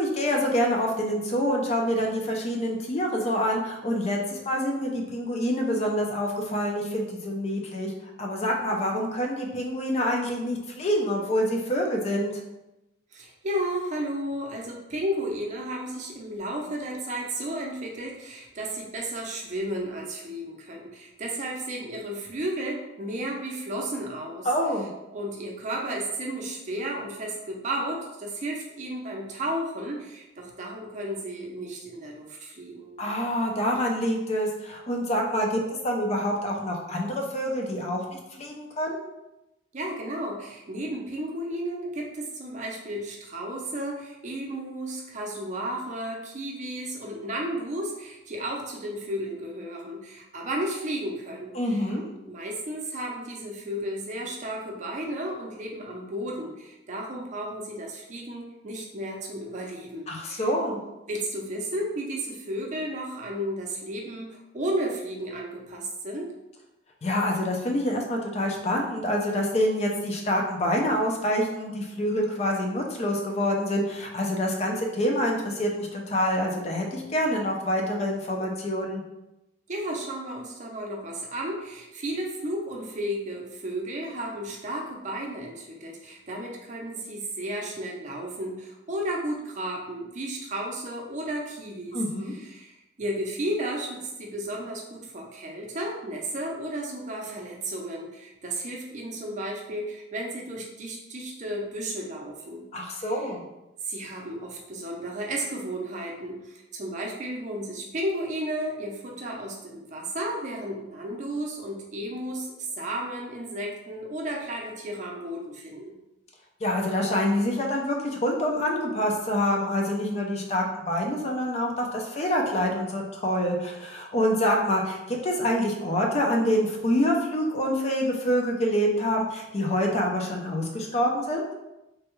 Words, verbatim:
Ich gehe ja so gerne oft in den Zoo und schaue mir dann die verschiedenen Tiere so an. Und letztes Mal sind mir die Pinguine besonders aufgefallen. Ich finde die so niedlich. Aber sag mal, warum können die Pinguine eigentlich nicht fliegen, obwohl sie Vögel sind? Ja, hallo. Also Pinguine haben sich im Laufe der Zeit so entwickelt, dass sie besser schwimmen als fliegen können. Deshalb sehen ihre Flügel mehr wie Flossen aus. Oh, Und ihr Körper ist ziemlich schwer und fest gebaut. Das hilft ihnen beim Tauchen, doch darum können sie nicht in der Luft fliegen. ah, daran liegt es. Und sag mal, gibt es dann überhaupt auch noch andere Vögel, die auch nicht fliegen können? Ja, genau. Neben Pinguinen gibt es zum Beispiel Strauße, Emus, Kasuare, Kiwis und Nambus, die auch zu den Vögeln gehören, aber nicht fliegen können. Mhm. Meistens haben diese Vögel sehr starke Beine und leben am Boden. Darum brauchen sie das Fliegen nicht mehr zum Überleben. Ach so. Willst du wissen, wie diese Vögel noch an das Leben ohne Fliegen angepasst sind? Ja, also das finde ich ja erstmal total spannend. Also, dass denen jetzt die starken Beine ausreichen, die Flügel quasi nutzlos geworden sind. Also das ganze Thema interessiert mich total. Also da hätte ich gerne noch weitere Informationen. Ja, schauen wir uns da mal noch was an. Viele flugunfähige Vögel haben starke Beine entwickelt. Damit können sie sehr schnell laufen oder gut graben, wie Strauße oder Kiwis. Mhm. Ihr Gefieder schützt sie besonders gut vor Kälte, Nässe oder sogar Verletzungen. Das hilft ihnen zum Beispiel, wenn sie durch dicht- dichte Büsche laufen. Ach so. Sie haben oft besondere Essgewohnheiten. Zum Beispiel holen sich Pinguine ihr Futter aus dem Wasser, während Nandus und Emus Samen, Insekten oder kleine Tiere am Boden finden. Ja, also da scheinen die sich ja dann wirklich rundum angepasst zu haben. Also nicht nur die starken Beine, sondern auch noch das Federkleid und so toll. Und sag mal, gibt es eigentlich Orte, an denen früher flugunfähige Vögel gelebt haben, die heute aber schon ausgestorben sind?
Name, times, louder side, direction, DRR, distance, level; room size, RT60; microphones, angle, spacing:
voice 1, 0.0-7.9 8.2-12.3 24.4-24.9 33.0-39.0 51.5-52.0 60.1-60.8 67.0-79.0 91.9-92.3 102.7-103.4 116.6-118.0 118.2-131.4, equal, 35° left, 1 dB, 0.4 m, -26 dB
voice 2, 13.1-24.5 25.1-33.1 39.7-51.8 52.3-60.5 61.1-66.3 79.7-92.0 92.3-102.7 103.0-103.3 103.8-116.0, right 1 dB, 40° right, -1 dB, 0.5 m, -33 dB
3.3 x 2.2 x 3.0 m, 0.94 s
head